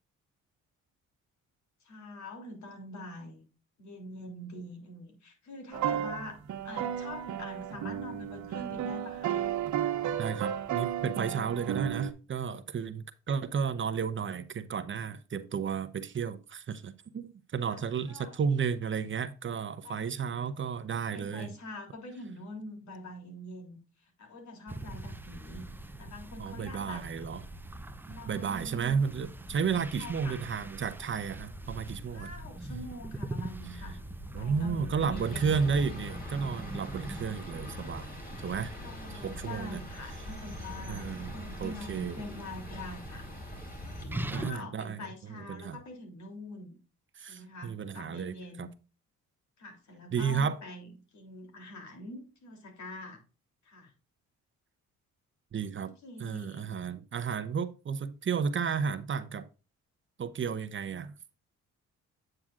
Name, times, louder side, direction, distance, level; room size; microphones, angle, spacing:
voice 1, 1.8-3.5 3.8-9.4 17.7-18.4 19.8-20.1 21.0-25.6 26.0-27.0 28.1-29.0 30.0-30.4 32.1-34.0 34.4-35.6 38.8-43.3 43.8-46.8 47.3-48.7 49.6-53.2 53.6-53.9 55.9-56.7, left 1 dB, 65° left, 3.2 m, -45 dB
sound 1, 5.7-12.1, right 10 dB, 75° right, 1.3 m, -33 dB
voice 2, 10.2-21.5 26.4-27.4 28.3-32.3 34.3-38.1 38.4-38.7 39.1-39.8 40.9-41.3 41.6-42.2 44.3-45.0 45.4-45.8 47.2-48.7 50.1-50.6 55.5-55.9 56.2-59.4 60.2-61.1, right 6 dB, 40° right, 0.8 m, -33 dB
sound 2, 24.7-44.5, right 1 dB, 5° right, 0.6 m, -42 dB
sound 3, 35.2-44.0, left 3 dB, 30° left, 3.3 m, -46 dB
8.7 x 7.8 x 2.4 m
cardioid pair, 90°, 30 cm